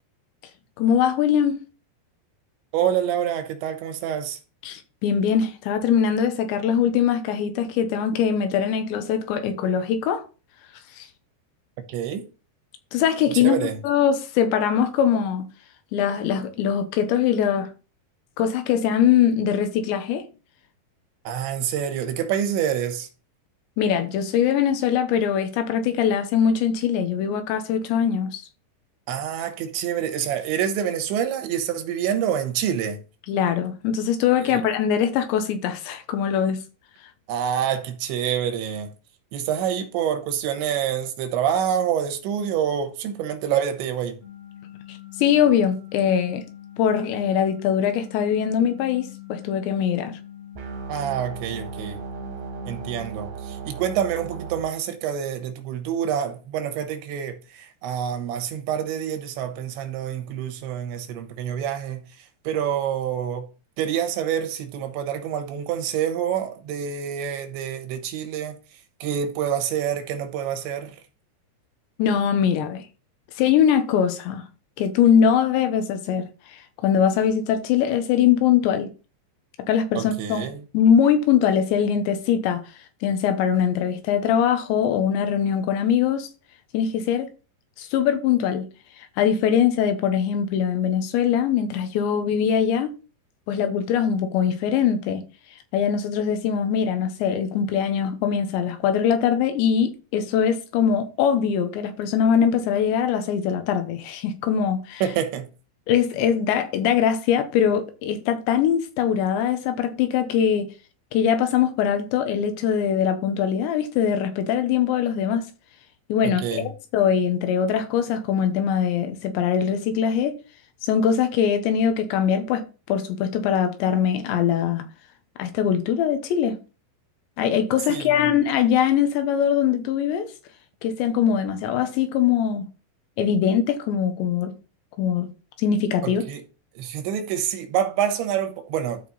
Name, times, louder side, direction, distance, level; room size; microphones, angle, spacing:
voice 1, 0.8-1.6 4.6-10.2 11.0-11.1 12.9-15.5 15.9-17.7 18.4-20.3 23.8-28.4 33.3-36.6 44.9-46.4 46.8-50.2 72.0-72.8 73.4-74.4 74.8-78.9 79.7-80.5 80.7-82.6 83.0-86.3 86.7-87.3 87.8-88.7 89.2-92.9 93.5-95.2 95.7-105.0 105.9-110.7 111.1-115.4 116.1-120.4 120.8-124.9 125.4-126.6 127.4-130.3 130.8-132.7 133.2-134.5 135.0-135.3 135.6-136.2, left 8 dB, 80° left, 3.3 m, -22 dB
voice 2, 2.7-4.4 11.9-12.3 13.3-13.8 21.3-23.1 29.1-33.0 34.4-34.6 37.3-38.9 39.3-44.2 50.9-52.0 52.7-62.0 62.5-63.5 63.8-68.6 69.0-71.0 80.0-80.6 105.0-105.5 116.2-116.7 127.9-128.3 136.0-136.4 136.8-139.0, right 9 dB, 85° right, 3.4 m, -27 dB
sound 1, 44.2-53.1, left 13 dB, 45° left, 2.5 m, -43 dB
sound 2, 50.5-54.6, right 7 dB, 55° right, 2.2 m, -36 dB
13.0 x 5.2 x 4.0 m
omnidirectional pair, 5.2 m